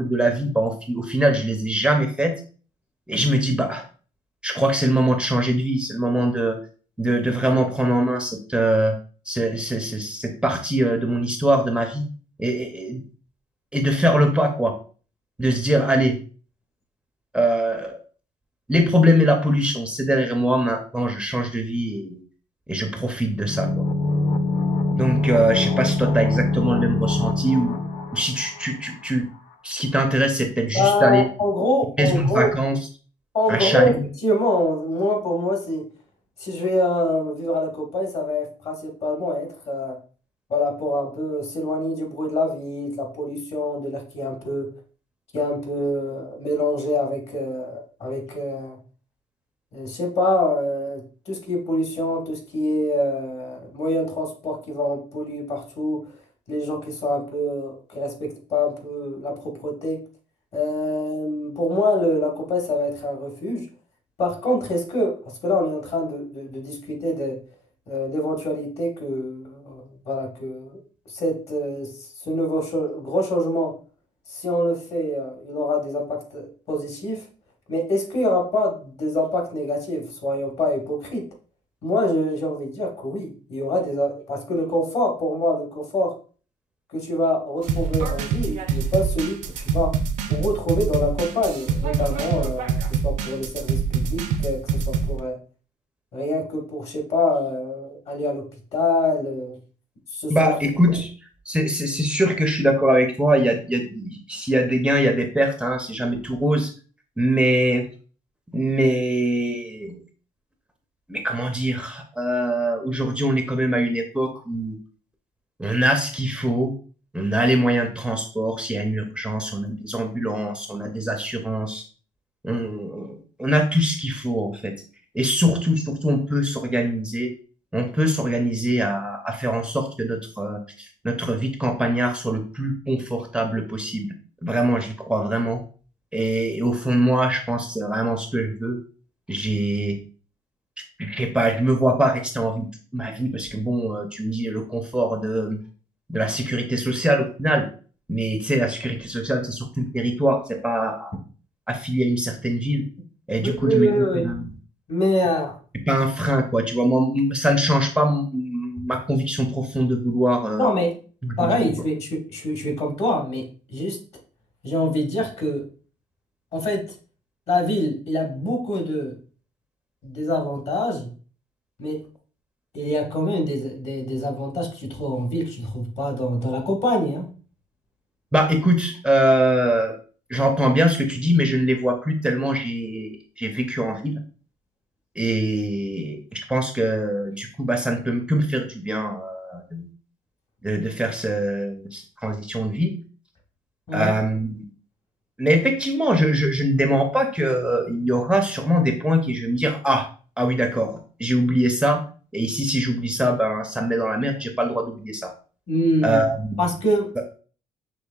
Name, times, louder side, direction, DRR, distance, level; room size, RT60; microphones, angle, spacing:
voice 1, 0.0-2.4 3.1-3.8 4.4-6.6 7.0-9.0 9.3-12.1 12.4-13.0 13.7-14.8 15.4-16.2 17.3-18.0 18.7-22.2 22.7-23.8 24.9-27.8 28.1-29.3 29.6-31.2 32.0-32.8 33.5-34.0 100.3-101.1 101.5-106.7 107.2-107.9 108.5-110.0 111.1-114.8 115.6-116.7 117.1-121.8 122.4-124.8 125.1-127.3 127.7-134.2 134.4-135.6 136.1-138.8 139.3-140.0 141.0-145.6 146.1-147.7 148.1-151.1 151.7-152.9 153.3-154.5 155.9-160.7 161.2-161.7 178.3-180.0 180.3-184.2 185.2-189.9 190.6-192.9 193.9-194.6 195.4-200.1 200.4-202.0 202.3-205.3 206.0-206.6, right 1 dB, 5° right, 3 dB, 0.5 m, -22 dB
sound 1, 23.4-29.1 29.3-29.4, left 2 dB, 80° left, 0.6 m, -24 dB
voice 2, 30.7-32.5 33.3-34.0 34.2-35.8 36.4-40.0 40.5-44.7 45.3-48.8 49.7-56.0 56.5-60.0 60.5-63.7 64.2-65.1 65.4-67.3 67.9-70.8 71.1-71.9 72.2-73.7 74.3-77.2 77.7-81.2 81.8-86.1 86.9-89.4 89.6-89.9 90.3-95.4 96.1-98.4 98.7-99.6 100.1-100.6 153.4-154.3 154.9-155.6 160.6-160.9 161.4-163.4 163.7-164.0 164.6-165.6 166.5-166.8 167.5-169.1 170.0-171.1 171.8-172.0 172.7-177.3 193.9-194.1 205.7-206.3 206.6-207.1, left 1 dB, 55° left, 2 dB, 1.4 m, -25 dB
sound 2, 87.7-95.2, right 5 dB, 70° right, 0.6 m, -25 dB
6.3 x 3.0 x 2.3 m, 0.39 s
cardioid pair, 130°, 13 cm